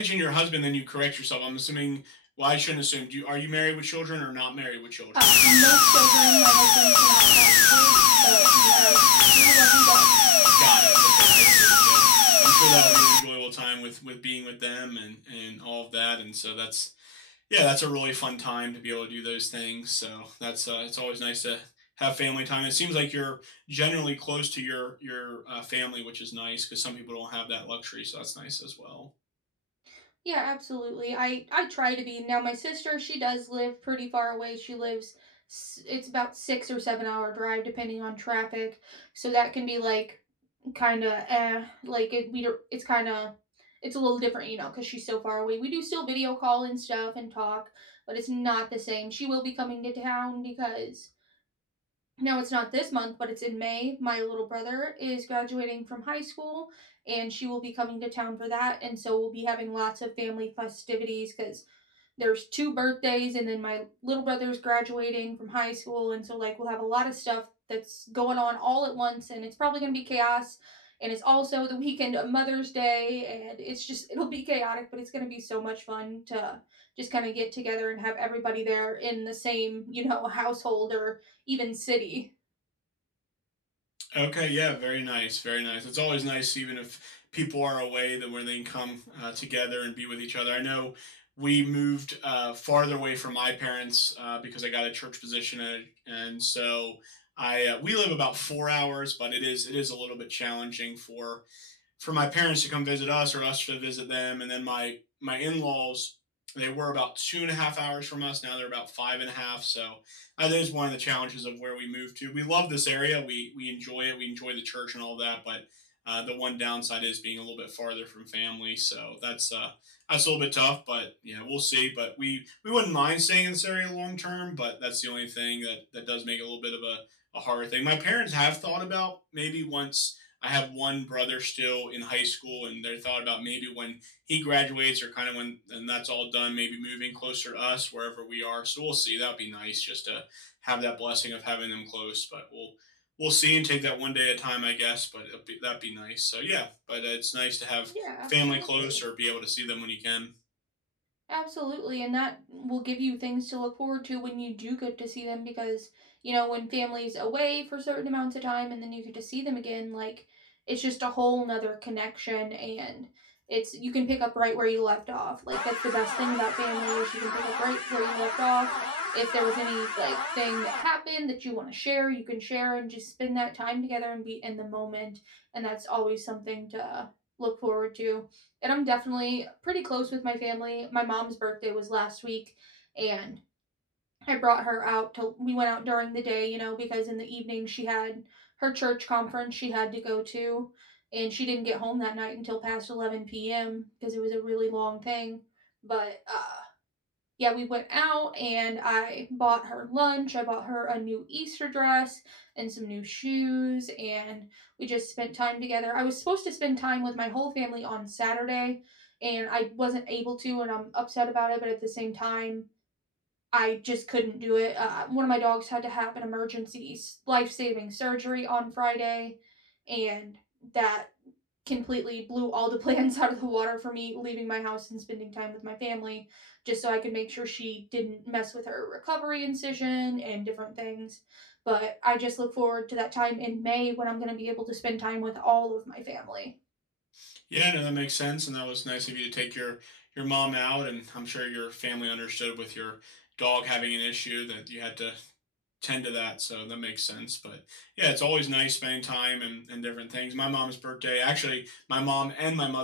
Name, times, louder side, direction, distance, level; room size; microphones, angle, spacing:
voice 1, 0.0-5.4 10.6-21.7 22.0-29.1 84.1-101.7 102.0-104.9 105.2-106.1 106.5-115.6 116.1-127.0 127.3-133.9 134.3-142.7 143.2-147.9 148.3-150.3 237.1-245.3 245.8-252.8, left 3 dB, 55° left, 1.2 m, -30 dB
voice 2, 5.1-10.3 29.9-35.1 35.5-40.0 40.7-43.3 43.8-51.1 52.2-61.6 62.2-67.4 67.7-76.6 77.0-81.1 81.5-82.2 147.9-148.9 151.3-155.9 156.2-160.1 160.7-163.0 163.5-177.1 177.4-178.2 178.6-182.4 183.0-183.4 184.2-188.2 188.6-190.6 191.1-195.4 195.8-196.7 197.4-208.8 209.2-212.6 213.5-219.3 219.9-220.3 220.7-221.0 221.7-236.5, right 2 dB, 25° right, 1.0 m, -30 dB
sound 1, 5.2-13.2, left 10 dB, 80° left, 0.3 m, -16 dB
sound 2, 165.5-170.8, left 4 dB, 25° left, 0.8 m, -32 dB
2.8 x 2.4 x 3.5 m
head